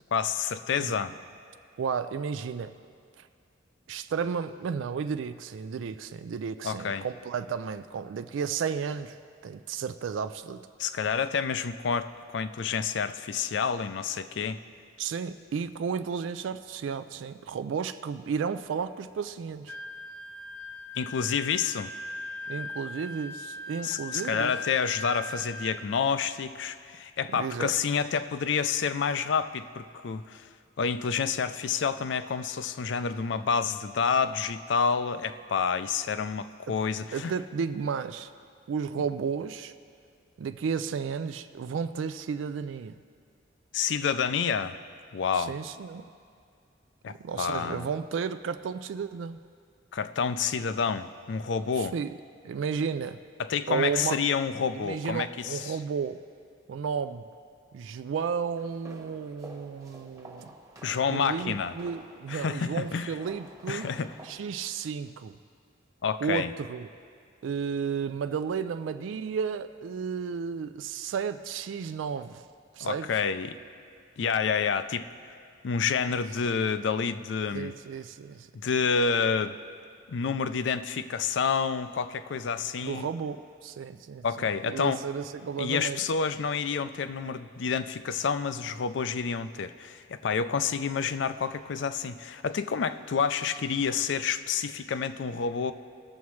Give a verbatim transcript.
Quase certeza. Qua- Imagina, extremamente. Mas não, eu diria que sim, diria que sim, diria que Ok. sim, completamente. com- Daqui a cem anos, tenho de certeza absoluta. Se calhar até mesmo com a, com a inteligência artificial e não sei quê. Sim, e com inteligência artificial, sim. Robôs que irão falar com os pacientes. Inclusive isso. Inclusive isso, Se, se calhar inclusive isso. até ajudar a fazer diagnósticos. É pá, porque Exato. assim até poderia ser mais rápido, porque a inteligência artificial também é como se fosse um género de uma base de dados e tal. É pá, isso era uma coisa. Até te digo mais, os robôs daqui a cem anos vão ter cidadania. Cidadania? Sim, Uau! sim. É Ou seja, pá, vão ter cartão de cidadão. cartão de cidadão, um robô. Sim, imagina, Até aí como é que ou seria uma, um robô? imagina Como é que um isso. robô, o nome João João Máquina. Felipe, não, João Felipe x cinco. Ok. Outro, eh, Madalena Maria eh, sete x nove, Ok. percebes? Ya, ya, ya. Tipo, um género de, dali Sim, de, sim, sim, sim. de número de identificação, qualquer coisa Do assim. robô, sim, sim, Ok, sim. Ia então, ser assim e as completamente. pessoas não iriam ter número de identificação, mas os robôs iriam ter. Epá, eu consigo imaginar qualquer coisa assim. Até como é que tu achas que iria ser especificamente um robô?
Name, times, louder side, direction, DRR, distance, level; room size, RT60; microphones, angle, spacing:
voice 1, 0.1-1.1 6.6-7.1 10.8-14.6 21.0-21.9 23.8-30.5 30.8-37.3 43.7-44.8 45.1-45.5 47.0-47.9 49.9-51.9 53.4-55.7 60.8-61.7 62.3-63.1 63.7-64.1 66.0-66.5 72.8-73.6 74.2-75.3 75.6-77.7 78.6-79.6 80.1-83.1 84.2-85.0 85.6-95.7, left 6 dB, 70° left, 12 dB, 0.4 m, -29 dB
voice 2, 1.8-2.7 3.2-3.3 3.9-9.2 9.4-10.6 15.0-19.8 22.5-24.5 27.3-27.7 36.7-36.8 37.1-38.3 38.7-39.7 40.4-43.0 45.3-46.1 47.1-49.4 51.8-52.1 52.4-53.2 53.7-54.2 54.7-56.3 56.7-57.3 57.7-60.5 61.1-63.9 64.2-65.4 66.2-66.9 67.4-72.5 72.7-73.2 77.5-78.5 82.8-86.0, right 6 dB, 85° right, 10 dB, 0.3 m, -33 dB
Wind instrument woodwind instrument, 19.7-25.9, left 2 dB, 5° left, 0.9 m, -39 dB
sound 1, 58.6-64.3, right 1 dB, 15° right, 1.1 m, -49 dB
19.0 x 7.0 x 3.2 m, 2.3 s
head